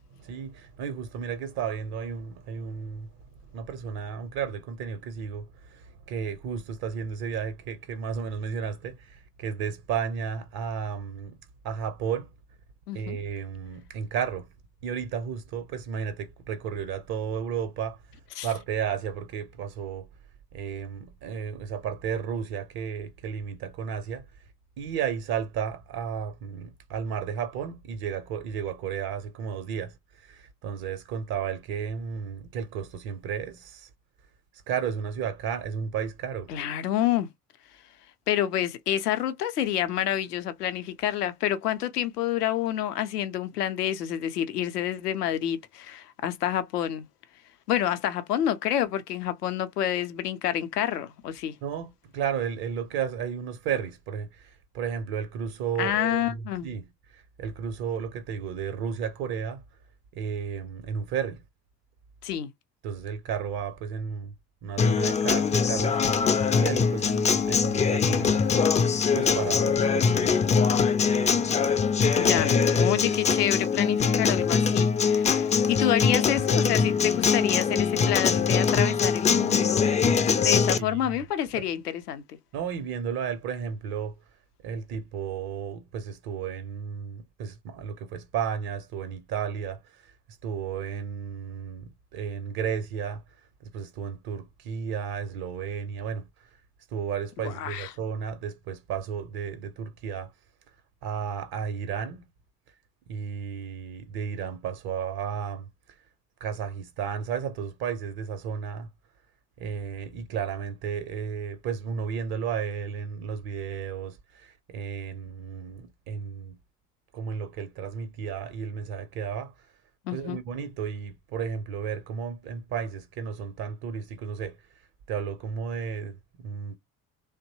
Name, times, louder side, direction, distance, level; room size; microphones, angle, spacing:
voice 1, 0.2-3.1 3.5-11.4 11.6-12.3 12.9-14.5 14.8-18.0 18.4-20.1 20.5-24.3 24.8-33.9 34.7-36.5 51.6-59.6 60.1-61.4 62.8-64.3 64.6-66.0 66.5-68.5 69.1-70.4 80.8-81.2 81.5-81.6 82.5-84.2 84.6-90.1 90.4-93.2 93.6-96.5 96.9-100.3 101.0-102.2 103.1-105.7 106.4-108.9 109.6-116.6 117.1-119.5 120.1-124.6 125.1-126.8, right 7 dB, 55° right, 0.6 m, -33 dB
voice 2, 12.9-13.2 18.4-18.5 36.5-37.3 38.3-47.1 47.7-51.6 55.8-56.7 62.2-62.5 72.2-80.0 80.4-82.4 97.4-97.9 120.1-120.4, left 11 dB, 85° left, 0.5 m, -28 dB
Acoustic guitar, 64.8-80.8, left 6 dB, 20° left, 0.3 m, -23 dB
2.8 x 2.1 x 2.6 m
figure-of-eight pair, 55°, 45 cm